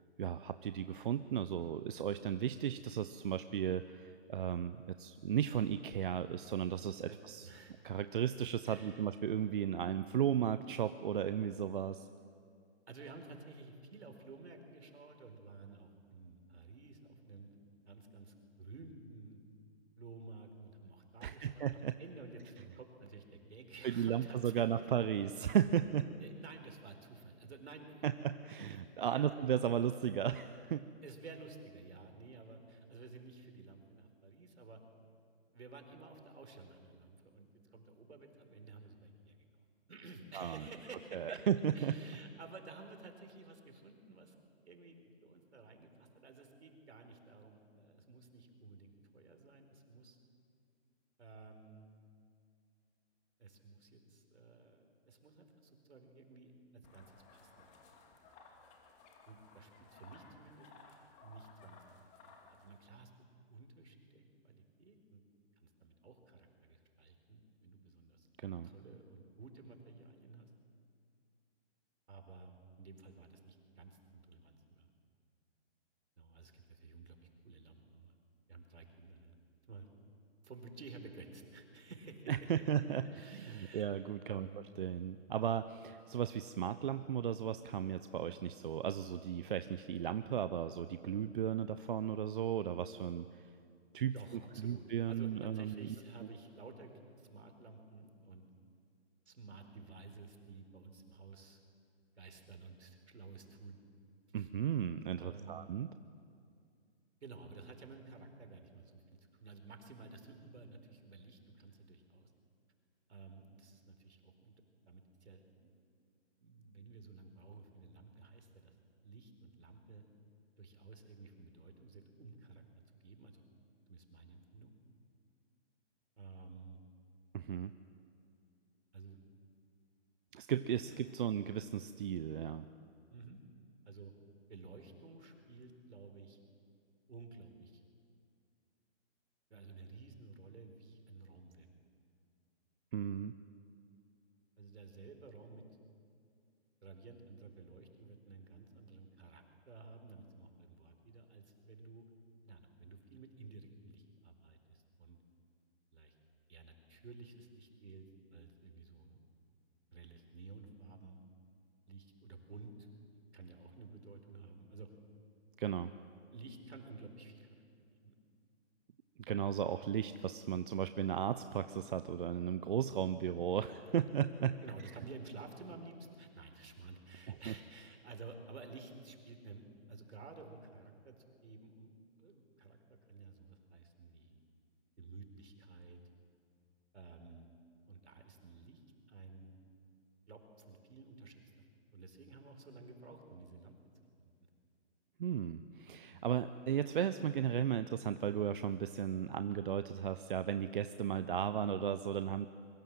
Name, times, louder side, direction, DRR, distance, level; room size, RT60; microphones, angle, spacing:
voice 1, 0.2-7.5 7.8-12.1 21.2-21.9 23.8-26.1 28.0-30.9 40.3-40.6 41.1-41.9 68.4-68.7 82.3-84.5 84.8-93.2 93.9-94.1 94.6-95.9 104.3-105.9 127.3-127.7 130.3-132.6 142.9-143.3 165.6-165.9 169.2-174.6 177.3-177.5 195.2-202.5, right 9 dB, 50° right, 12 dB, 0.8 m, -35 dB
voice 2, 7.1-7.7 8.6-9.1 12.9-17.5 17.8-19.4 20.0-24.9 25.2-25.3 26.2-29.4 31.0-34.8 35.5-39.4 39.9-41.4 41.7-44.3 44.6-50.2 51.2-51.9 53.4-58.0 59.3-60.7 61.2-63.1 63.5-65.2 65.6-68.3 68.6-70.5 72.1-74.9 76.2-77.2 77.4-78.1 78.5-79.3 79.7-79.9 80.4-82.7 83.1-83.9 84.2-84.6 94.1-98.5 99.3-101.6 102.2-103.8 104.4-104.5 105.2-105.7 107.2-112.3 113.1-114.5 114.9-115.7 116.4-118.7 119.0-120.0 120.6-122.6 123.0-123.4 123.9-124.7 126.2-126.8 128.9-129.2 130.7-131.1 133.1-133.4 133.9-134.1 134.5-136.4 137.1-137.8 139.5-141.7 144.6-145.6 146.8-152.0 152.4-155.2 155.9-156.1 156.5-159.2 159.9-161.2 161.9-164.9 166.3-168.1 174.6-179.6 179.9-184.4 185.0-186.0 186.9-187.5 187.9-188.8 189.1-189.6 190.3-191.4 191.9-193.8 194.2-194.3, right 4 dB, 70° right, 5 dB, 4.6 m, -53 dB
sound 1, 56.8-62.8, left 4 dB, 20° left, 2.5 m, -60 dB
25.0 x 23.0 x 7.6 m, 2.3 s
hypercardioid pair, 145°, 34 cm